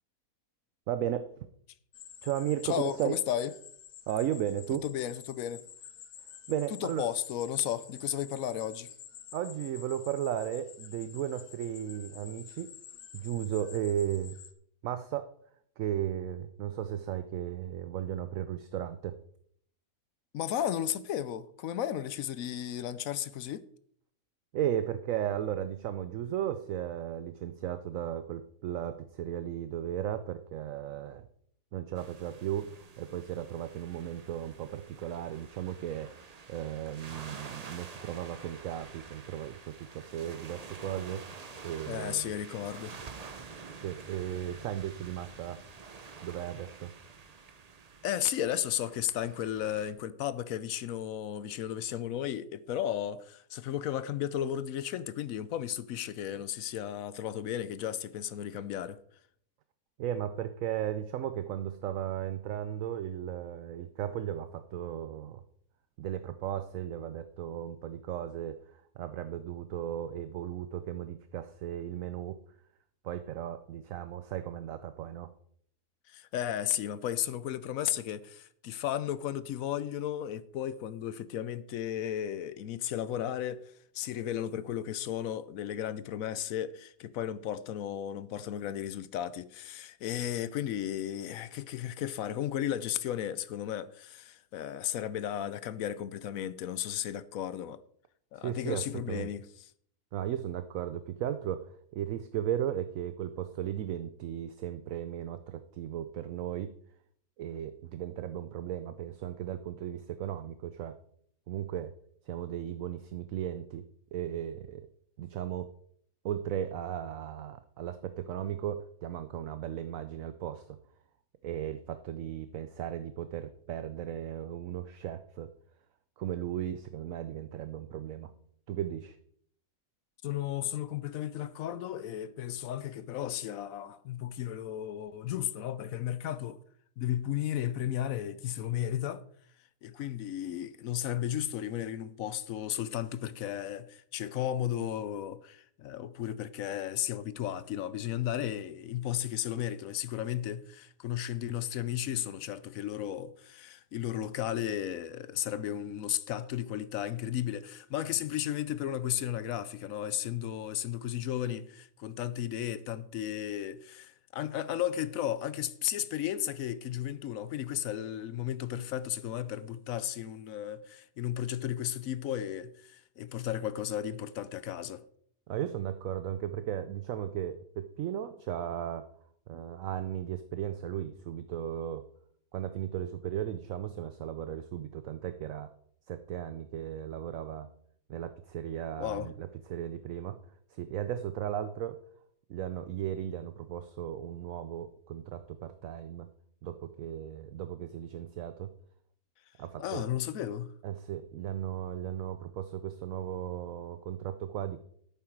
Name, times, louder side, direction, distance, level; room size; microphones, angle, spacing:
voice 1, 0.9-1.3 2.2-3.1 4.1-4.8 6.5-7.1 9.3-12.7 13.1-14.4 14.8-15.3 15.8-19.2 24.5-31.3 31.7-41.2 41.6-42.3 43.8-45.6 46.2-46.9 60.0-65.4 66.0-72.4 73.0-75.3 98.4-99.3 100.1-106.7 107.4-111.0 111.5-111.9 112.3-113.8 114.1-114.9 115.2-115.7 116.2-120.8 121.4-125.5 126.2-128.3 128.7-129.2 175.5-179.1 179.5-182.0 182.5-185.7 186.1-187.7 188.1-190.4 190.7-192.0 192.5-196.3 196.6-198.7 199.6-200.0 200.8-204.8, right 11 dB, 65° right, 0.9 m, -36 dB
sound 1, 1.9-14.5, left 9 dB, 90° left, 1.5 m, -50 dB
voice 2, 2.7-3.5 4.7-5.6 6.8-8.9 20.3-23.6 41.9-43.0 48.0-59.0 76.1-97.8 98.3-99.4 130.2-136.6 137.0-139.2 139.8-175.0 189.0-189.3 199.8-200.8, left 11 dB, 70° left, 0.9 m, -34 dB
sound 2, 31.9-49.9, right 5 dB, 40° right, 0.6 m, -49 dB
10.5 x 8.6 x 4.6 m
omnidirectional pair, 1.7 m